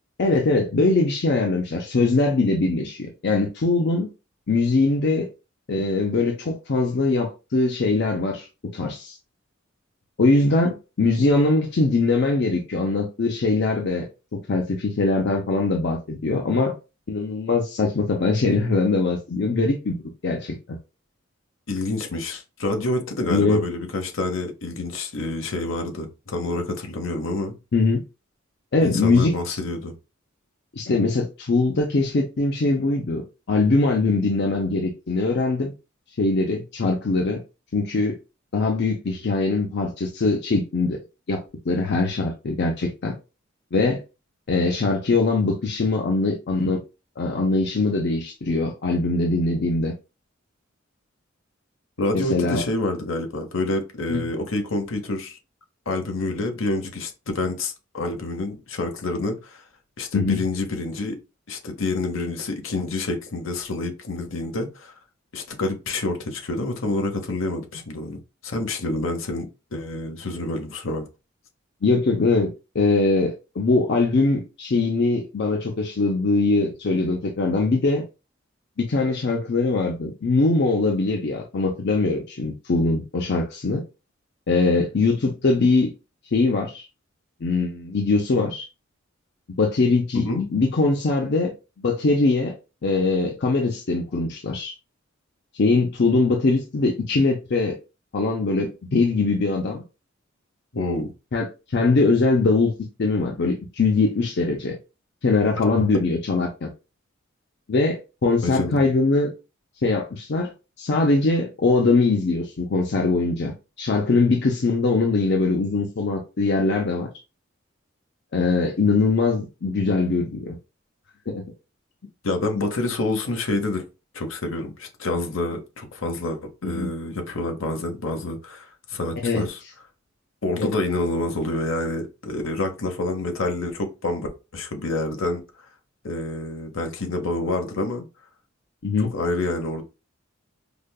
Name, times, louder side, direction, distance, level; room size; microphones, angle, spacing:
voice 1, 0.2-4.1 4.5-5.3 5.7-8.5 8.7-9.2 10.2-14.1 14.3-16.7 17.1-20.0 20.2-20.6 23.3-23.6 27.7-28.0 28.7-29.6 30.7-33.2 33.5-35.7 36.2-37.4 37.7-38.2 38.5-41.0 41.3-43.1 43.7-44.0 44.5-46.8 47.2-49.9 52.1-52.6 54.1-54.2 60.1-60.4 71.8-78.0 78.8-83.8 84.5-85.9 86.3-86.8 87.4-88.6 89.5-92.5 92.8-94.7 95.6-97.8 98.1-99.8 101.3-102.7 103.0-104.8 105.2-106.7 107.7-109.3 109.8-110.5 110.8-113.5 113.8-117.1 118.3-120.6 121.3-121.4 126.6-126.9 129.2-129.4 130.6-130.7 138.8-139.1, left 3 dB, 60° left, 0.6 m, -22 dB
voice 2, 21.7-27.5 28.8-29.9 52.0-55.4 55.9-59.6 60.0-61.2 61.5-64.9 65.3-71.1 90.1-90.5 100.7-101.1 105.8-105.9 108.4-108.8 122.2-123.8 124.1-129.6 130.4-135.4 136.0-138.0 139.1-139.8, left 2 dB, 75° left, 0.9 m, -28 dB
5.0 x 2.2 x 2.2 m
head